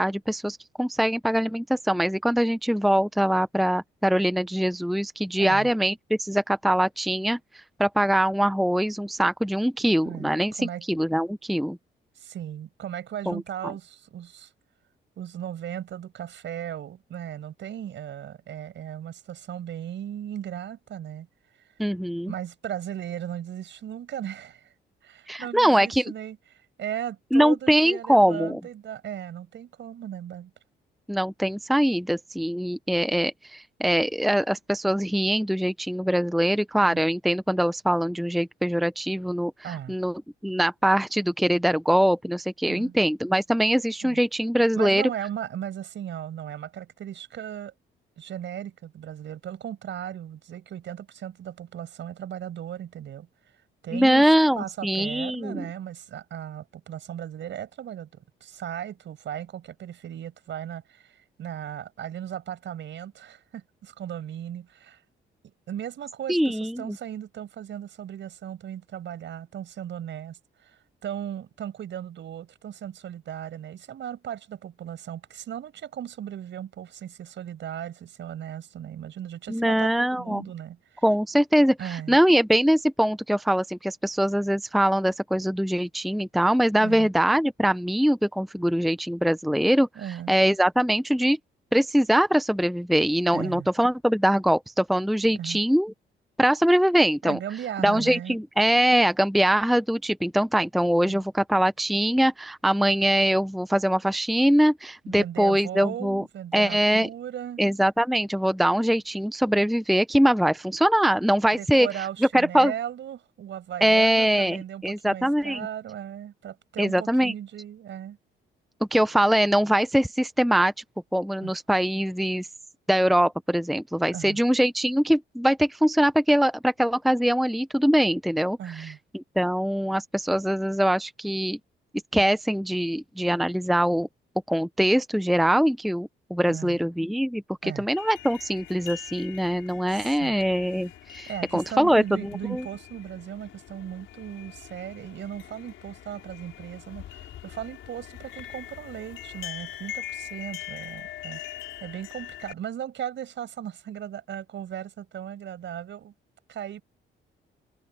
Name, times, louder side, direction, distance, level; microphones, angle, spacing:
voice 1, 0.0-11.8 13.3-13.4 21.8-22.3 25.3-26.1 27.3-28.6 31.1-45.1 53.9-55.6 66.3-67.0 79.5-80.4 81.0-89.9 90.3-91.4 91.7-95.9 96.4-97.4 97.8-106.2 106.5-107.1 107.6-112.7 113.8-115.7 116.8-117.3 118.9-120.7 121.1-122.5 122.9-131.6 132.1-134.1 134.5-142.7, equal, ahead, 0.7 m, -23 dB
voice 2, 5.4-5.7 10.0-10.8 12.2-14.5 15.2-21.3 22.3-24.7 25.0-30.5 36.8-37.0 39.6-40.0 42.7-42.9 44.0-44.2 44.7-47.7 48.2-53.3 53.8-54.3 54.6-65.0 65.7-81.0 81.8-82.2 86.8-87.1 89.9-90.3 93.3-93.7 95.3-95.6 97.2-98.4 101.0-101.2 105.0-107.6 111.5-118.2 121.4-121.5 124.1-124.4 128.6-129.0 136.5-136.8 137.6-137.9 139.9-140.4 141.3-151.4 151.8-156.1 156.5-156.8, right 10 dB, 70° right, 5.9 m, -37 dB
sound 1, 137.9-152.5, left 12 dB, 80° left, 5.5 m, -42 dB
cardioid pair, 90°, 20 cm